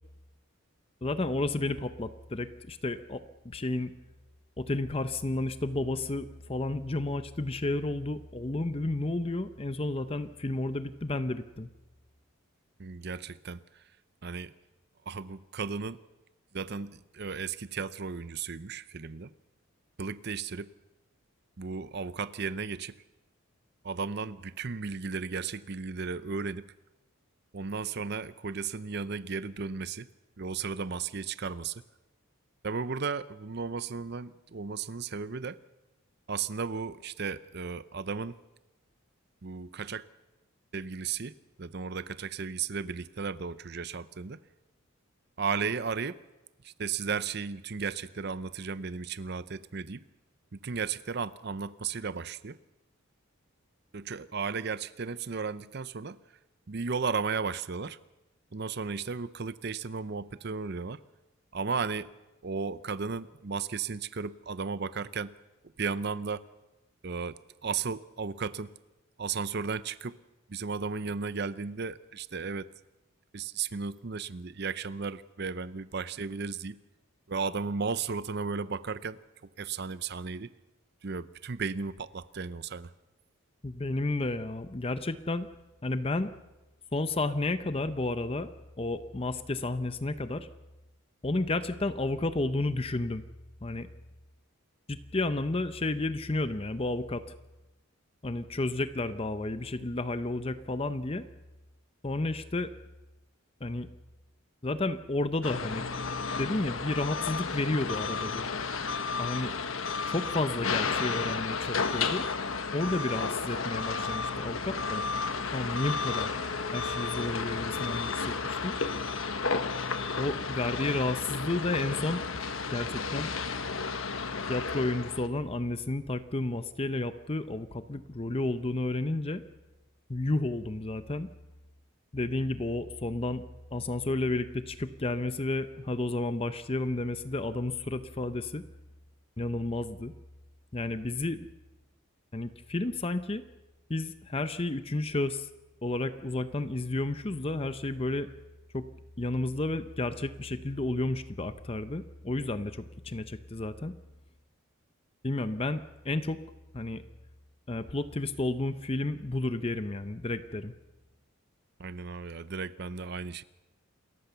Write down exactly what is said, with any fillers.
Zaten orası beni patlattı direkt. İşte a- şeyin otelin karşısından işte babası falan camı açtı, bir şeyler oldu. Allah'ım dedim, ne oluyor? En son zaten film orada bitti, ben de bittim. Gerçekten hani bu kadının zaten e, eski tiyatro oyuncusuymuş filmde. Kılık değiştirip bu avukat yerine geçip adamdan bütün bilgileri, gerçek bilgileri öğrenip ondan sonra kocasının yanına geri dönmesi ve o sırada maskeyi çıkarması. Tabi burada bunun olmasından olmasının sebebi de aslında bu işte e, adamın bu kaçak sevgilisi, zaten orada kaçak sevgilisiyle birlikteler de o çocuğa çarptığında aileyi arayıp işte size her şeyi, bütün gerçekleri anlatacağım, benim içim rahat etmiyor deyip bütün gerçekleri an- anlatmasıyla başlıyor. Çünkü aile gerçeklerin hepsini öğrendikten sonra bir yol aramaya başlıyorlar. Bundan sonra işte bu kılık değiştirme muhabbeti öğreniyorlar. Ama hani o kadının maskesini çıkarıp adama bakarken bir yandan da e, asıl avukatın asansörden çıkıp bizim adamın yanına geldiğinde işte evet, is- ismini unuttum da şimdi, iyi akşamlar beyefendi, başlayabiliriz deyip ve adamın mal suratına böyle bakarken çok efsane bir sahneydi. Diyor, bütün beynimi patlattı yani o sahne. Benim de ya. Gerçekten hani ben son sahneye kadar, bu arada o maske sahnesine kadar onun gerçekten avukat olduğunu düşündüm. Hani ciddi anlamda şey diye düşünüyordum, yani bu avukat. Hani çözecekler davayı, bir şekilde hallolacak falan diye. Sonra işte hani zaten orada da hani dedim ya, bir rahatsızlık veriyordu arada bir. Hani çok fazla gerçeği öğrenmeye çalışıyordu. Orada bir rahatsız etmeye başlamıştı avukat da. Ama niye bu kadar her şeyi zor gibisinden hissetmiştim. O verdiği rahatsızlığı da en son gerçekten tiyatro oyuncusu olan annesinin taktığı maskeyle yaptığı avukatlık rolü olduğunu öğrenince yuh oldum zaten. Dediğin gibi o sondan asansörle birlikte çıkıp gelmesi ve hadi o zaman başlayalım demesi de adamın surat ifadesi inanılmazdı. Yani bizi, yani film sanki biz her şeyi üçüncü şahıs olarak uzaktan izliyormuşuz da her şey böyle çok yanımızda ve gerçek bir şekilde oluyormuş gibi aktardı. O yüzden de çok içine çekti zaten. Bilmiyorum, ben en çok hani e, plot twist olduğum film budur derim, yani direkt derim. Aynen abi ya, direkt ben de aynı şey.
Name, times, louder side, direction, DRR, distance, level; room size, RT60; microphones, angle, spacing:
voice 1, 1.0-3.9 4.6-11.7 83.6-85.5 85.8-86.3 86.9-88.5 88.8-90.5 91.2-93.2 93.6-93.9 94.9-97.2 98.2-101.3 102.0-102.7 103.6-103.9 104.6-105.9 106.4-108.5 109.2-109.6 110.1-112.3 112.7-115.0 115.5-116.4 116.7-118.8 120.2-122.2 122.7-123.3 124.5-129.4 130.1-131.3 132.1-133.4 133.7-138.6 139.4-140.1 140.7-141.5 142.3-143.4 143.9-145.5 145.8-148.3 148.7-148.9 149.2-154.0 155.2-156.4 156.7-157.0 157.7-160.7, left 2 dB, 25° left, 12 dB, 0.6 m, -31 dB
voice 2, 12.8-13.6 14.2-14.5 15.1-16.0 16.5-19.3 20.0-20.7 21.6-23.0 23.8-26.7 27.5-30.1 30.4-31.8 32.6-35.6 36.3-38.3 39.4-40.1 40.7-44.4 45.4-46.2 46.6-50.0 50.5-52.6 53.9-56.2 56.7-58.0 58.5-61.0 61.5-62.1 62.4-65.3 65.8-66.4 67.0-68.7 69.2-70.2 70.5-72.7 73.3-76.8 77.3-79.2 79.6-80.5 81.0-82.9 161.8-163.4, right 5 dB, 50° right, 16 dB, 0.6 m, -34 dB
sound 1, 105.4-125.3, left 4 dB, 70° left, 1.2 m, -32 dB
28.0 x 14.0 x 6.9 m, 1.0 s
head